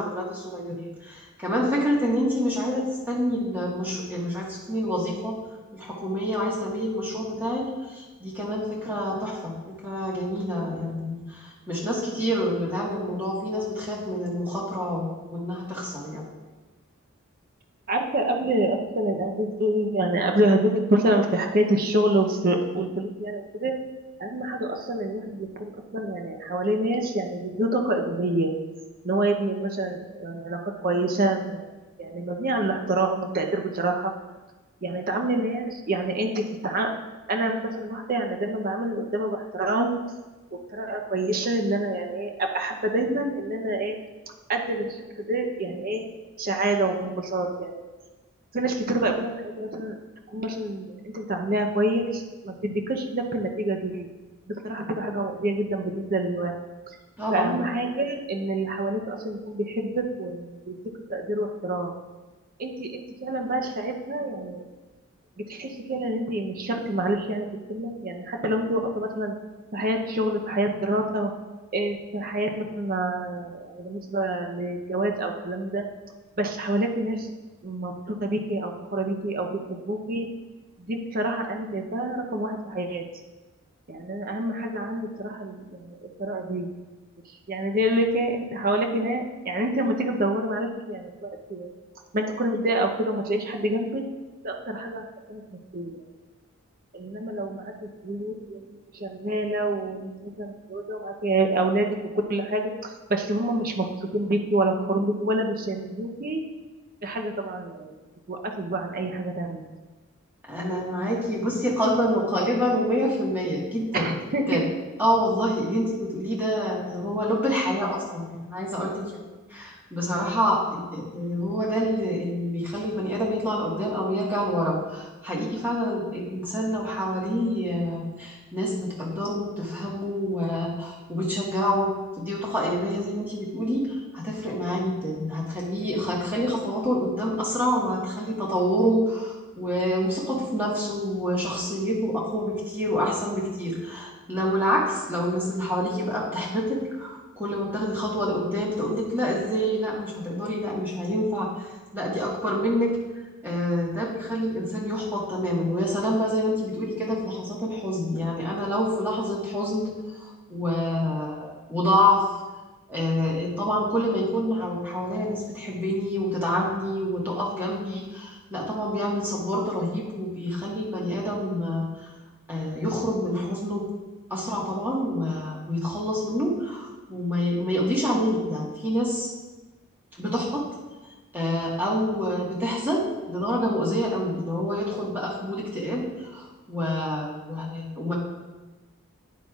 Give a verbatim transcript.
خبرات الصغيرين. كمان فكرة إن أنتِ مش عايزة تستني المش يعني مش عايزة تستني الوظيفة الحكومية وعايزة تعملي المشروع بتاعِك، دي كمان فكرة تحفة، فكرة جميلة يعني مش ناس كتير بتعمل الموضوع، وفي ناس بتخاف من المخاطرة وإنها تخسر يعني. عارفة قبل أصلا الأهداف دول، يعني قبل هدفك مثلا في حكاية الشغل والف- والفلوس يعني وكده، أهم حاجة أصلا إن الواحد يكون أصلا يعني حواليه ناس يعني ذو طاقة إيجابية، إن هو يبني مثلا يعني علاقات كويسة، يعني مبنية على الاحترام والتقدير بصراحة. يعني تعاملي الناس، يعني أنت بتتعامل، أنا مثلا واحدة يعني دايما بعامل اللي قدامي باحترام وبطريقة كويسة، إن أنا يعني إيه أبقى حابة دايما إن أنا إيه أدي للشخص ده يعني إيه سعادة وانبساط يعني. في ناس كتير بقى بتحب مثلا تكون مثلا انت بتعمليها كويس ما بتديكش نفس النتيجه دي، بصراحه كده حاجه مرضيه جدا بالنسبه للواحد. فاهم طبعًا. حاجه ان اللي حواليك اصلا يكون بيحبك وبيديك تقدير واحترام. انت انت فعلا بقى ساعتها يعني بتحسي فعلا ان انت مش شرط، معلش يعني في الكلمه، يعني حتى لو انت واقفه مثلا في حياه شغل، في حياه دراسه، إيه، في حياه مثلا مع- بالنسبه للجواز او الكلام ده، بس حواليك ناس مبسوطه بيكي او فخوره بيكي او بيحبوكي، دي بصراحه انا شايفاها رقم واحد في حياتي. يعني انا اهم حاجه عندي بصراحه ال- يعني الطريقه دي، مش يعني زي اللي كان انت حواليك ناس، يعني انت لما تيجي تدوري معاك يعني في وقت ما انت تكوني متضايقه او كده وما تلاقيش حد جنبك، ده اكتر حاجه هتحطمك نفسيا. انما لو معاك فلوس شغاله ومثلا متجوزه ومعاكي اولادك وكل حاجه، بس هم مش مبسوطين بيكي ولا فخورين بيكي ولا بيشاركوكي، دي حاجه طبعا بتوقفك بقى عن اي حاجه تانيه. أنا معاكِ بُصّي قلبًا وقالبًا ومية في المية جدًا، جدًا. آه والله اللي أنتِ بتقوليه ده هو لُب الحياة أصلًا، يعني أنا عايزة أقول لِك يعني بصراحة أ أ هو ده اللي اللي بيخلّي البني آدم يطلع لقدّام أو يرجع لورا. حقيقي فعلًا ال الإنسان لو حواليه آه، ناس بتقدّره وبتفهمه و وبتشجّعه وبتدّي له طاقة إيجابية زي ما أنتِ بتقولي، هتفرق معاه جدًا، هتخلّيه هتخلّي خطواته لقدّام أسرع، وهتخلّي تطوّره و وثقته في نفسه وشخصيته أقوى بكتير وأحسن بكتير. لو العكس، لو الناس اللي حواليكِ بقى بتحبطِك، كل ما بتاخدي خطوة لقدام تقول لك لا ازاي، لا مش هتقدري، لا مش هينفع، لا دي أكبر منك، آه، ده بيخلي الإنسان يحبط تماما. ويا سلام بقى زي ما انتي بتقولي كده في لحظات الحزن، يعني أنا لو في لحظة حزن و... وضعف، آه، طبعا كل ما يكون حو- حواليا ناس بتحبني وتدعمني وتقف جنبي، لا طبعا بيعمل سبورت رهيب وبيخلي البني آدم آه، يخرج من حزنه أسرع طبعا و- ويتخلص منه وما ي- ما يقضيش عليه. يعني في ناس بتحبط آه، أو بتحزن لدرجة مؤذية قوي، اللي هو يدخل بقى في مود اكتئاب و... و... وما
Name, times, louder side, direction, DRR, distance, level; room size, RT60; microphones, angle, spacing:
voice 1, 0.0-5.3 5.7-9.5 9.8-16.2 57.2-57.5 110.5-114.1 114.5-114.6 115.0-119.2 119.5-131.9 132.2-153.0 153.4-162.2 162.9-172.1 172.5-173.8 174.3-179.3 180.2-180.6 181.3-188.1, equal, 10° right, -4 dB, 1.5 m, -27 dB
voice 2, 17.9-23.7 24.2-28.5 29.0-31.7 32.0-34.1 34.8-36.9 37.3-39.9 40.5-43.9 44.5-46.1 46.4-47.8 48.5-50.0 50.3-54.1 54.5-56.5 56.9-57.0 57.3-60.8 61.1-61.9 62.6-64.6 65.4-69.4 69.7-71.3 71.7-75.8 76.4-77.3 77.6-80.3 80.8-83.0 83.9-86.7 87.5-91.7 92.1-94.0 94.4-95.0 95.3-95.4 95.7-96.0 96.9-102.7 103.1-106.4 107.0-107.9 108.3-109.6 113.9-114.6, right 1 dB, 40° right, 4 dB, 0.7 m, -27 dB
9.4 x 8.1 x 2.4 m, 1.2 s
head